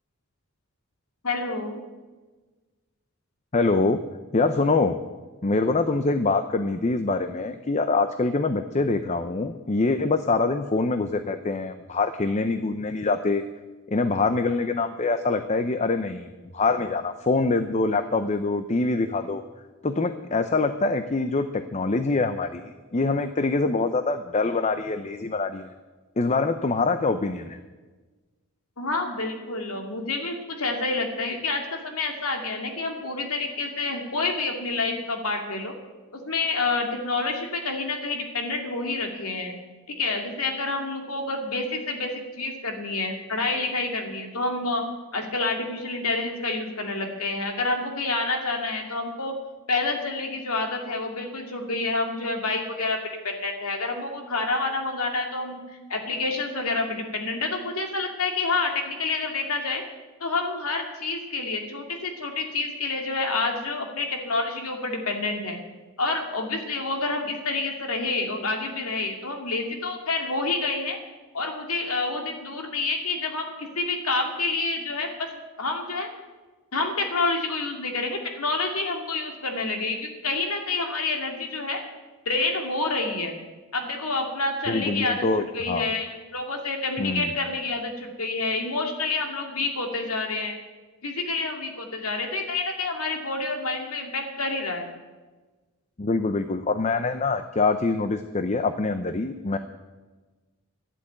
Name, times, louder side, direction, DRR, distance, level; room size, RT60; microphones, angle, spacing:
voice 1, 1.2-1.8 28.8-35.7 36.1-39.5 39.9-44.8 45.1-49.3 49.7-53.0 53.2-55.6 55.9-59.8 60.2-65.6 66.0-71.0 71.3-75.3 75.6-76.1 76.7-81.8 82.3-83.3 83.7-85.3 85.5-90.6 91.0-94.9, left 3 dB, 80° left, 3 dB, 2.4 m, -28 dB
voice 2, 3.5-4.0 4.3-5.0 5.4-13.4 13.9-19.4 19.8-25.7 26.2-27.6 84.7-85.9 87.0-87.3 96.0-99.6, left 3 dB, 30° left, 10 dB, 0.6 m, -24 dB
12.0 x 10.0 x 8.8 m, 1.3 s
head